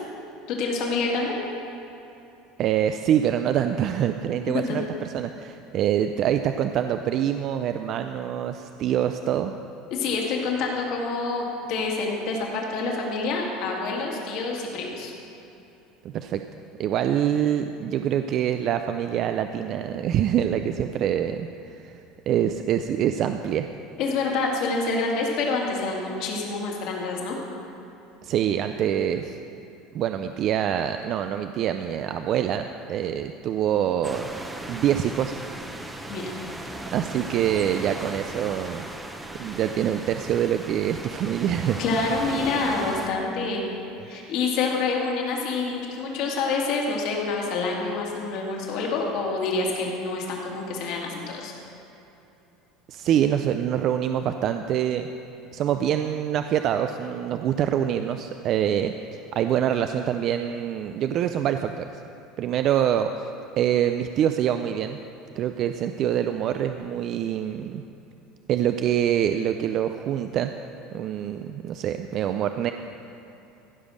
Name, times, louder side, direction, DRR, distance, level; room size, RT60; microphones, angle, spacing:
voice 1, 0.5-1.4 4.7-4.8 9.9-15.1 24.0-27.4 36.1-36.3 41.8-43.6 44.1-51.5, left 3 dB, 60° left, -1 dB, 2.2 m, -27 dB
voice 2, 2.6-9.5 16.0-16.4 16.8-21.5 21.7-22.0 22.3-23.7 28.2-29.4 29.9-34.3 34.7-35.4 36.8-38.9 39.4-41.8 44.1-44.3 52.9-55.1 55.5-62.0 62.4-63.1 63.6-65.0 65.4-67.8 68.5-70.5 70.9-72.7, right 10 dB, 50° right, 8 dB, 0.4 m, -25 dB
sound 1, 34.0-43.1, right 1 dB, 10° right, 0.7 m, -37 dB
15.0 x 5.1 x 6.4 m, 2.8 s
supercardioid pair, 120°, 0 cm